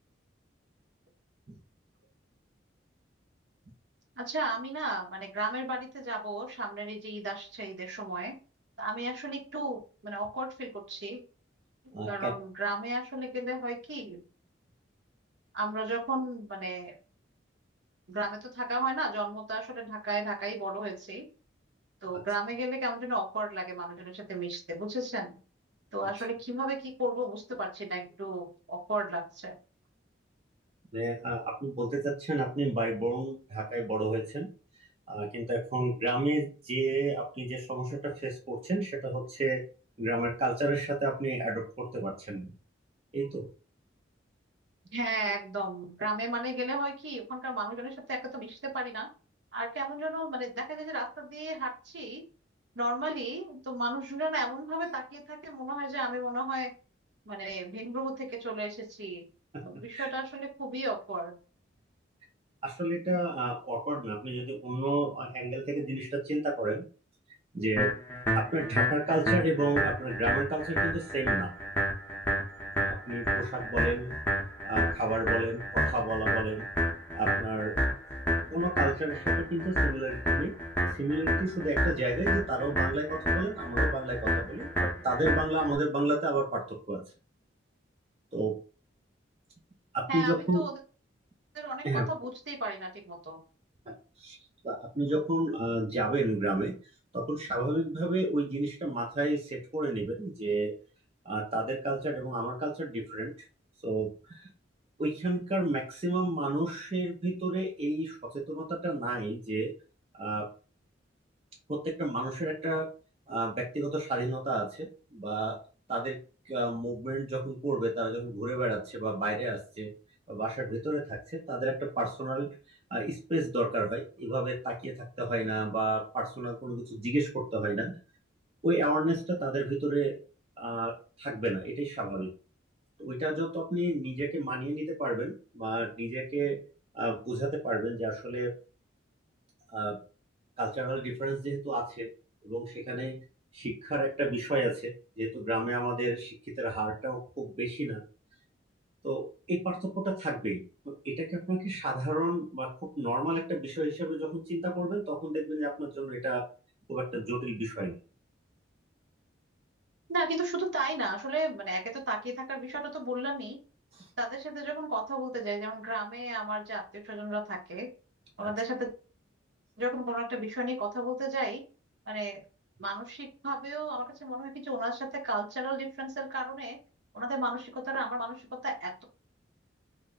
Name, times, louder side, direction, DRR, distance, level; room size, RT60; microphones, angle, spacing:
voice 1, 4.2-8.4 8.8-11.2 12.1-14.2 15.5-16.9 18.1-21.3 22.0-25.4 25.9-29.5 44.9-49.1 49.5-52.2 52.8-56.7 57.3-59.3 59.6-61.4 90.1-90.8 91.5-93.4 160.1-163.6 164.2-167.9 168.4-168.9 169.8-171.6 172.1-172.4 172.8-176.8 177.1-179.0, right 2 dB, 70° right, 1 dB, 0.9 m, -34 dB
voice 2, 11.9-12.3 30.9-34.5 35.1-39.6 40.0-42.5 43.1-43.5 59.6-60.1 62.6-66.9 67.5-67.9 68.3-71.5 72.8-74.1 74.6-76.6 77.1-77.8 78.5-80.5 80.9-87.0 88.3-88.6 89.9-90.7 91.8-92.1 93.9-94.0 94.2-94.4 94.6-96.8 97.1-100.7 101.2-103.3 103.8-104.5 105.0-109.7 110.1-110.5 111.7-112.9 113.3-115.6 115.9-116.2 116.5-119.9 120.3-122.5 122.9-128.0 128.6-130.1 130.6-132.3 133.0-136.6 136.9-138.5 139.7-140.0 140.6-142.1 142.4-143.2 143.5-148.0 149.0-156.4 156.9-157.9 163.9-164.0 168.4-168.5, right 2 dB, 35° right, 0 dB, 0.5 m, -31 dB
sound 1, 67.8-85.8, equal, 10° left, 0.7 m, -30 dB
3.2 x 2.0 x 3.7 m, 0.36 s
head